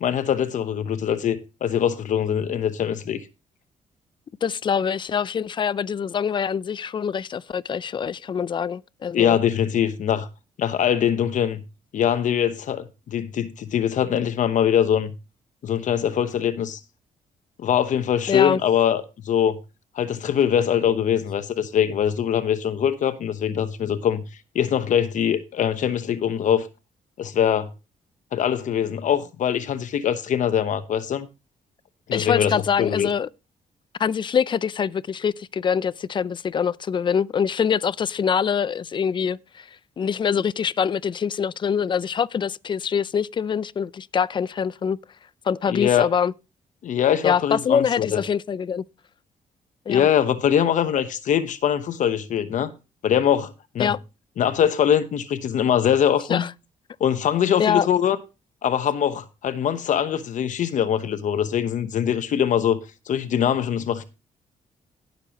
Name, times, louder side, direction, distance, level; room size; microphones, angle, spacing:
voice 1, 0.0-3.2 9.1-10.3 10.6-11.6 11.9-15.1 15.6-16.8 17.6-19.6 19.9-24.2 24.5-26.7 27.2-27.7 28.3-31.3 32.1-33.1 45.7-46.1 46.8-48.2 49.9-52.7 53.0-53.9 54.4-56.4 57.0-58.2 58.6-62.8 63.1-64.0, left 9 dB, 65° left, 0.9 m, -22 dB
voice 2, 4.4-9.3 18.3-18.6 32.1-33.3 34.0-39.7 40.0-45.0 45.4-46.3 47.2-48.8 49.9-50.1 53.8-54.0 56.3-56.5 57.6-57.9, left 7 dB, 35° left, 0.4 m, -24 dB
18.0 x 6.8 x 2.9 m
cardioid pair, 115°, 14 cm